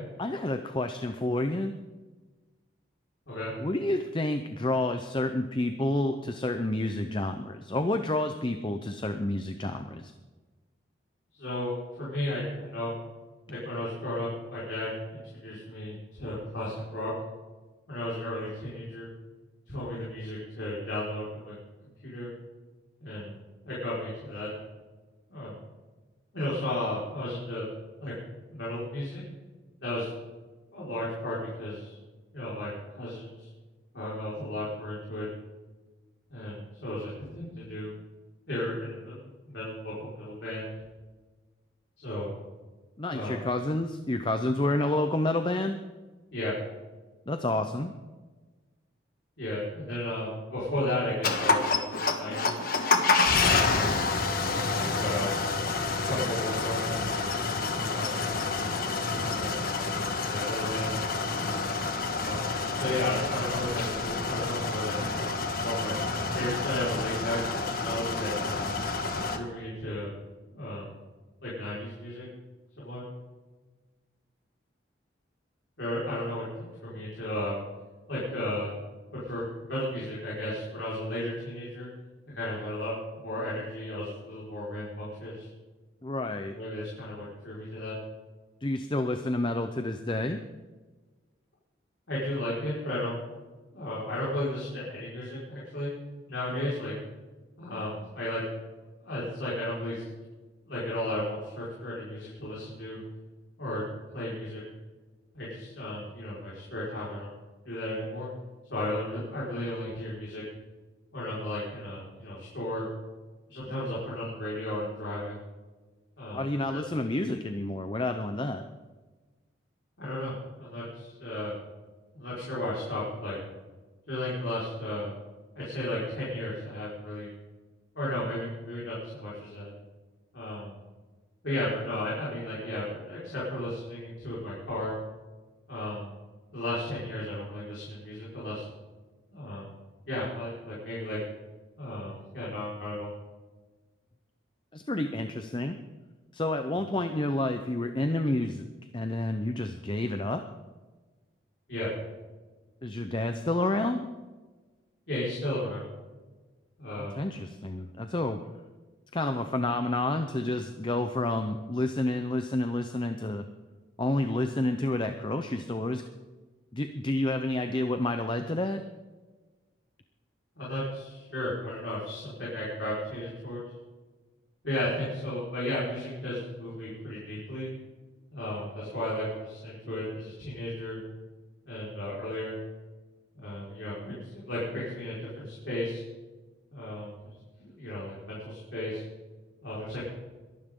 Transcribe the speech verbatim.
I got a question for you. Okay. What do you think draws certain people to certain music genres? Or what draws people to certain music genres? So for me, I you know, like when I was growing up, my dad introduced me to classic rock when I was an early teenager. Told me the music to download on the computer, and that got me into that. Um, and also, uh, I was into like metal music. That was a large part because you know my cousins I hung out with a lot were into it, and so it was like a thing to do. They were in a metal local metal band, so Nice. Your um, cousins, your cousins were in a local metal band? yeah, That's awesome. yeah. And then uh, before that, I guess I was into the nineties, like uh, a couple um, metal bands. Um, so yeah, I, I remember I remember one of my favorite kind of late night metal that drew me into um, like nineties music somewhat. Or I don't know what drew me into uh like uh but for metal music I guess when I was a later teenager I kind of had a lot more energy. I was a little more rambunctious. Right. Maybe that's kind of what drew me to that. Do you still listen to metal to this day? I do like it, but I don't uh, I don't really listen to any music actually nowadays. Like um I like uh, it's like I don't really s- like at all I won't search for any music to listen to or play music. I just, um, you know, in my spare time, I don't do that anymore. So I really, I really only hear music when I'm like in a, you know, store. Sometimes I'll put it on the radio when I'm driving. How do Um, you not listen to music anymore? What happened with that? I don't know. I'm not, uh, I'm not sure why I stopped. Like, just like the last, uh, I'd say like ten years, I haven't really, or no, maybe, maybe not so much as that. Um, but yeah, but no, I, I mean, like, yeah, except for listening to it in my car. Um, the last ten years, I don't really listen to music unless Um, yeah, like like maybe like um yeah, no, I don't know. That's pretty interesting. So at one point in your life, you were into music and then you just gave it up? Yeah, Is your dad still around? yeah, he's still around. That's Um, interesting. That's so it's kind of a phenomenon to just go from listening, listening, listening to only listening to it at grocery stores. Do, do you have any idea what might have led to that? I'm not sure. I don't know. It's just something I gravitated towards. But yeah, I think so. But yeah, music does move me pretty deeply. Um, that's why I like listening to it as a teenager and uh, earlier. Um, you know, it's, it like brings me in a different space. Um, it's, you know, like mental space. Um, it's like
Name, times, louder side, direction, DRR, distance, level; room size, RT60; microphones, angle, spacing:
voice 1, 0.2-1.7 3.6-10.1 43.0-45.8 47.3-47.9 86.0-86.5 88.6-90.4 116.3-118.7 144.7-145.8 146.3-148.7 148.9-150.4 152.8-154.1 156.9-158.4 159.1-163.4 164.0-166.0 166.7-168.8, left 1 dB, 25° left, 8 dB, 0.7 m, -29 dB
voice 2, 11.3-12.9 13.5-17.1 17.9-19.1 19.7-21.5 22.0-22.3 23.0-24.5 25.3-25.5 26.3-27.6 28.0-28.1 28.5-29.2 29.8-30.1 30.7-32.0 32.3-33.5 33.9-35.3 36.3-37.9 38.5-39.1 39.5-40.7 42.0-42.3 43.1-43.4 46.3-46.5 49.4-52.6 53.3-53.6 54.4-55.4 56.1-56.8 57.8-58.2 59.3-61.1 62.1-62.5 62.7-65.2 65.5-65.9 66.3-68.6 69.3-70.1 70.5-70.9 71.4-72.2 72.8-73.0 75.8-76.4 76.8-77.6 78.1-78.7 79.1-81.9 82.3-85.5 86.5-87.9 92.1-93.2 93.7-95.9 96.3-96.9 97.6-98.4 99.0-100.1 100.7-103.0 103.6-103.8 104.1-104.6 105.3-107.3 107.6-108.3 108.7-110.4 111.1-112.8 113.5-115.4 116.2-117.0 120.0-120.3 120.6-121.5 122.1-123.4 124.1-125.1 125.5-127.3 127.9-129.7 130.3-130.8 131.4-134.9 135.7-136.1 136.5-138.7 139.3-139.7 140.1-141.2 141.8-143.1 151.7-151.9 155.1-155.9 156.8-157.1 170.6-173.6 174.6-177.7 178.3-181.0 181.6-182.6 183.3-186.0 186.7-187.2 187.6-189.0 189.6-190.1, left 1 dB, 70° left, -8 dB, 5.0 m, -34 dB
sound 1, 51.2-69.4, left 4 dB, 50° left, 1.4 m, -28 dB
22.0 x 12.0 x 3.8 m, 1.3 s
head